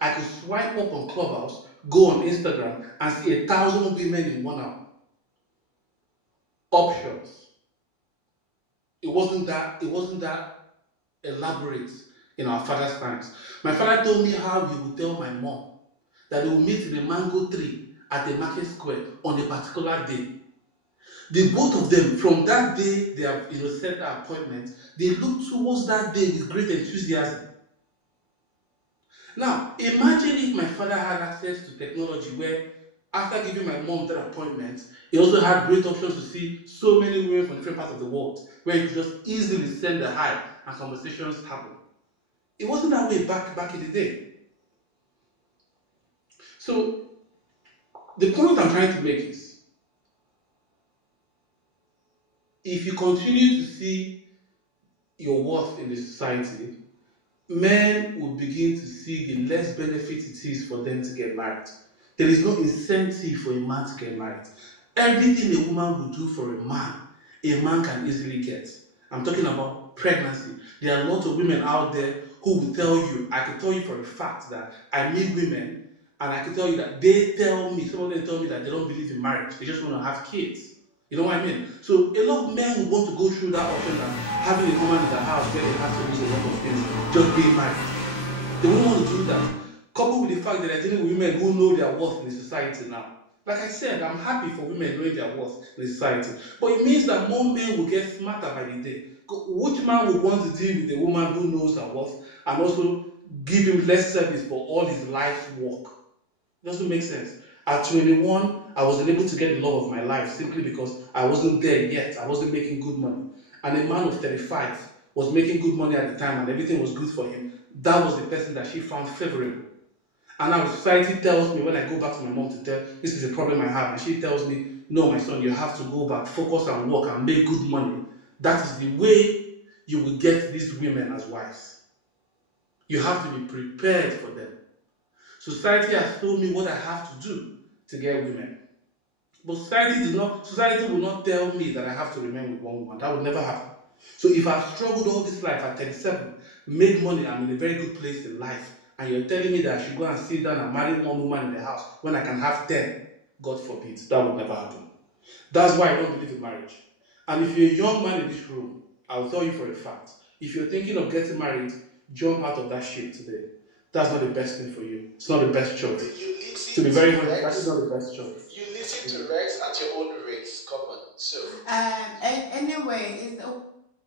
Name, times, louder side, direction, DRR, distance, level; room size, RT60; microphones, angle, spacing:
voice 1, 0.0-1.6 1.8-4.7 6.7-7.3 9.0-10.4 11.2-12.0 12.4-15.6 16.3-17.7 18.1-19.0 19.2-20.2 21.0-27.4 29.1-32.6 33.1-38.3 38.7-40.3 40.7-41.6 42.6-44.1 46.4-46.8 48.2-49.5 52.6-54.1 55.2-56.7 57.5-61.5 62.2-66.9 67.4-68.8 69.1-69.7 70.0-72.1 72.4-75.7 76.2-80.7 81.1-86.8 87.1-87.7 88.6-89.7 89.9-93.0 93.5-95.5 95.8-99.0 99.3-102.9 103.2-105.7 106.6-108.5 108.8-113.2 113.6-114.8 115.2-117.4 117.7-119.5 120.4-124.6 124.9-128.0 128.4-129.3 129.9-131.7 132.9-134.5 135.3-137.4 137.9-138.4 139.4-143.5 144.0-148.7 149.0-152.9 153.4-154.8 155.2-156.8 157.3-158.7 159.1-159.9 160.4-161.7 162.1-163.4 163.9-166.0 166.7-168.3, right 2 dB, 45° right, -4 dB, 0.7 m, -24 dB
sound 1, 83.5-89.5, left 1 dB, 35° left, 0.8 m, -28 dB
voice 2, 166.0-167.7 168.5-171.5, right 3 dB, 60° right, 0 dB, 1.0 m, -31 dB
voice 3, 171.4-173.5, left 2 dB, 70° left, -2 dB, 0.6 m, -28 dB
5.8 x 2.9 x 2.7 m, 0.73 s
omnidirectional pair, 1.9 m